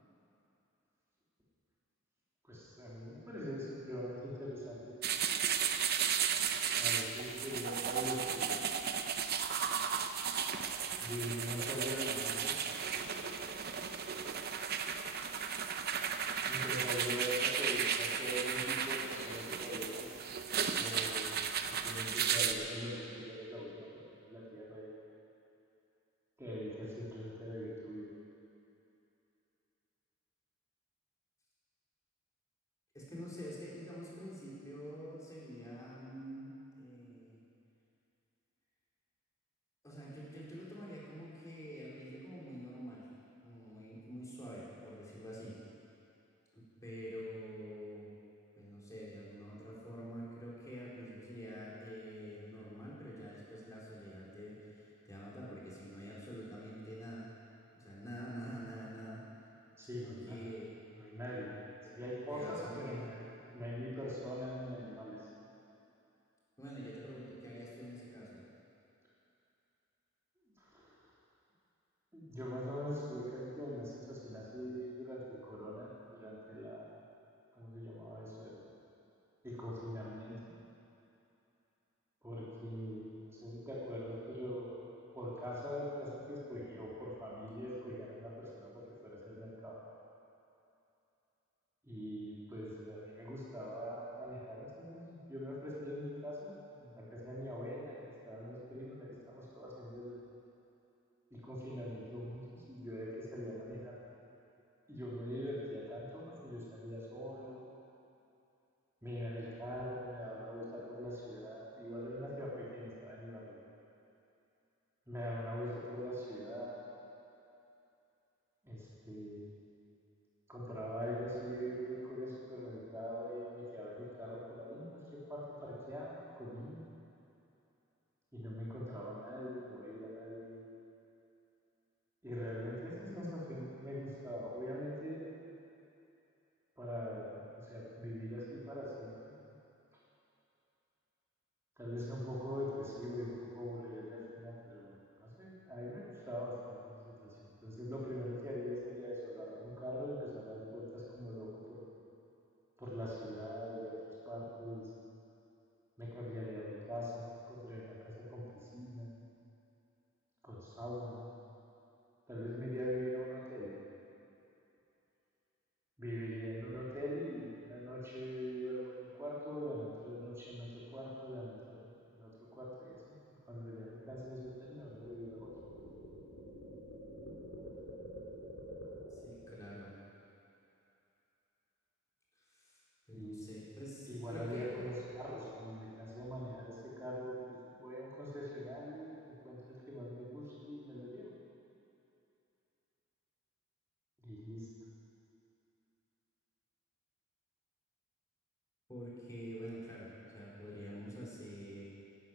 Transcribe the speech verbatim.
Questo è un per esempio interessante. Es que no sé, es que digamos principio sería, mm, eh, o sea, yo, yo, yo lo tomaría como que al principio como muy normal, como muy, muy suave, por decirlo así, pero pues no sé, de alguna otra forma creo que al principio sería eh, normal, pero ya después la soledad te, te va a matar, porque si no hay absolutamente nada, o sea, nada, nada, nada, nada, Sì, creo non, que no hay nadie. Sí hay te vas cosas, a pero no, quedar. no hay ni personas ni animales. Bueno, yo te pregunto, ¿qué harías tú en ese caso? Yo más o menos estuve casi que en una situación así durante el corona, durante la, ¿cómo se llamaba eso? El, el confinamiento, porque no sé si te acuerdas, pero por casa casi que escogía, o por familia escogían una persona para que fuera a hacer mercado. Y pues a mí me gustaba manejar, entonces yo me ofrecí en mi casa, en la casa de mi abuela, y estaban mis primos, ahí estamos todos haciendo el, el confinamiento juntos, y yo era el que salía a manejar. Y yo me divertía tanto porque yo salía solo, me iba en el carro, me daba una vuelta por la ciudad. Igual era una ciudad pequeña, estaba en Ibagué. Me daba una vuelta por la ciudad, este, compraba algo así rico en el supermercado y me quedaba en el carro por ahí, en cualquier parte parqueado, comía y no me encontraba a nadie, no veía a nadie. Y realmente esa sensación me gustaba. Obviamente, para, o sea, vivir así para siempre, tal vez sea un poco depresivo y un poco aburrible al final, pero no sé, a mí me gustaba bastante esa situación. Entonces, lo primero que haría sería eso, agarrar un carro y empezar a dar vueltas como loco por, por la ciudad y a otras partes. Me cambiaría de casa, compraría una casa con piscina, con sauna. Tal vez me iría a vivir a un hotel. Viviría en un hotel y una noche duermo en un cuarto, la otra noche en otro cuarto, la otra en otro cuarto y así. Y cuando ya me canse de ese hotel me vengo a vivir a otro. Sí, claro. Pues no sé, Y pues igual creo haría con que, los carros. Cuando me canse de manejar este carro, pues voy a un concesionario, encuentro el que más me guste y me lo llevo. Y listo. porque, bueno, claro, o sea, podríamos hacer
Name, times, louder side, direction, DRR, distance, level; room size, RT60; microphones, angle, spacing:
voice 1, 2.4-5.0 6.8-9.0 11.0-12.5 16.5-20.3 20.7-21.4 21.7-24.9 26.4-28.1 59.8-60.5 61.0-61.5 62.0-63.2 63.5-65.2 70.6-70.9 72.1-76.9 77.5-78.7 79.4-80.4 82.2-84.8 85.1-89.8 91.8-100.1 101.3-103.9 104.9-107.6 109.0-113.6 115.1-116.8 118.6-119.5 120.5-126.8 128.3-130.6 132.2-135.4 136.8-139.6 141.8-151.8 152.8-154.0 154.3-154.9 156.0-159.2 160.4-161.2 162.3-163.7 166.0-173.2 173.5-175.5 183.1-183.5 184.0-191.3 194.2-194.7, equal, 15° right, -7 dB, 3.5 m, -43 dB
sound 1, 5.0-22.5, right 7 dB, 50° right, 0.7 m, -35 dB
voice 2, 32.9-36.5 36.8-37.4 39.8-43.1 43.4-45.5 46.5-48.1 48.6-57.3 57.7-59.2 60.0-60.7 61.8-61.9 62.3-63.0 66.6-68.4 179.1-179.9 182.5-182.8 183.1-184.9 198.9-201.8, equal, 15° left, -7 dB, 4.1 m, -47 dB
sound 2, 174.5-179.6, equal, 80° left, 3.9 m, -49 dB
12.5 x 11.5 x 9.4 m, 2.8 s
head